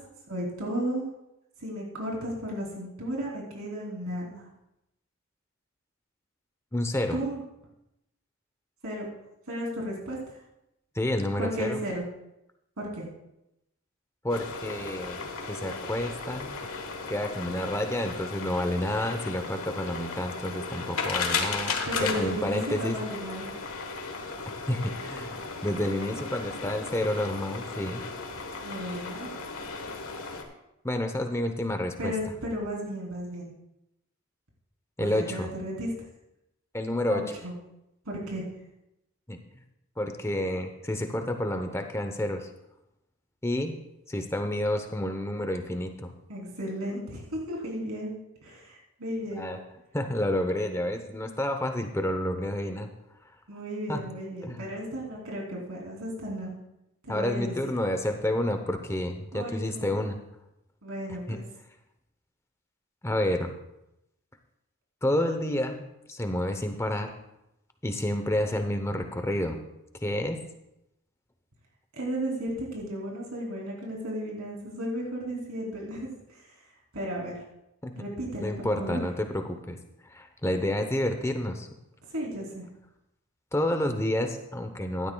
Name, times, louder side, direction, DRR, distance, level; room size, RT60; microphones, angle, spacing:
voice 1, 0.3-1.1 1.6-4.4 7.1-7.4 8.8-9.1 9.5-10.4 11.4-12.0 12.8-13.1 21.7-23.5 28.6-29.3 32.0-33.5 35.0-35.9 37.1-37.5 38.0-38.4 46.3-49.5 53.5-56.5 57.0-57.7 59.3-60.0 60.8-61.4 72.0-76.5 76.9-77.4 78.0-79.0 82.1-82.6, equal, 90° right, -2 dB, 3.3 m, -34 dB
voice 2, 6.7-7.2 11.0-11.8 14.2-16.6 17.1-21.7 22.0-23.0 24.7-28.0 30.8-32.1 35.0-35.5 36.7-37.2 39.3-39.4 40.0-42.5 43.4-43.8 44.1-46.1 49.4-49.6 49.9-52.9 53.9-54.0 54.4-54.7 57.1-60.2 61.3-61.4 63.0-63.5 65.0-67.1 67.8-69.6 70.0-70.4 77.8-77.9 78.4-79.8 80.1-81.7 83.5-85.1, left 1 dB, 10° left, 6 dB, 0.8 m, -29 dB
sound 1, 14.3-30.4, left 4 dB, 75° left, 1.3 m, -35 dB
16.0 x 12.0 x 2.3 m, 0.88 s
head